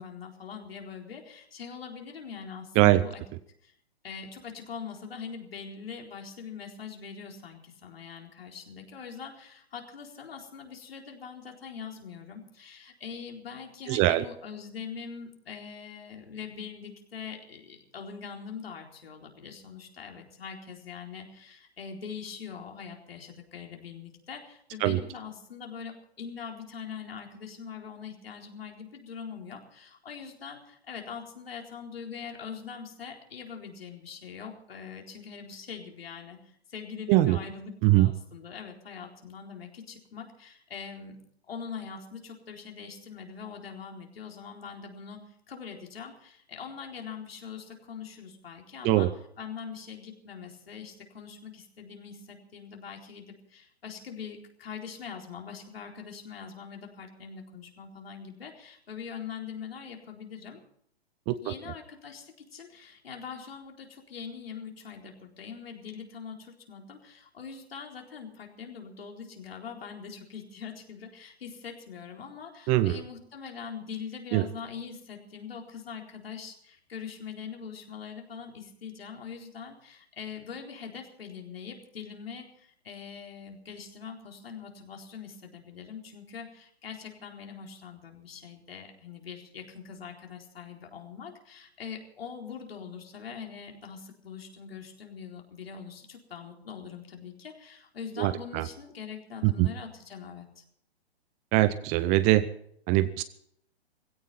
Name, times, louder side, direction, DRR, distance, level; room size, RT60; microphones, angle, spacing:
voice 1, 0.0-3.2 3.6-3.7 4.0-41.2 41.5-49.1 49.4-60.6 61.4-100.6, left 6 dB, 65° left, 2 dB, 4.2 m, -43 dB
voice 2, 13.9-14.2 24.8-25.0 37.1-37.4 37.8-38.1 48.8-49.1 61.3-61.5 72.7-73.0 74.3-74.5 98.2-98.7 99.4-99.7 101.5-102.5 102.9-103.2, right 16 dB, 20° right, 15 dB, 0.6 m, -22 dB
18.0 x 16.5 x 4.3 m, 0.66 s
figure-of-eight pair, 120°, 32 cm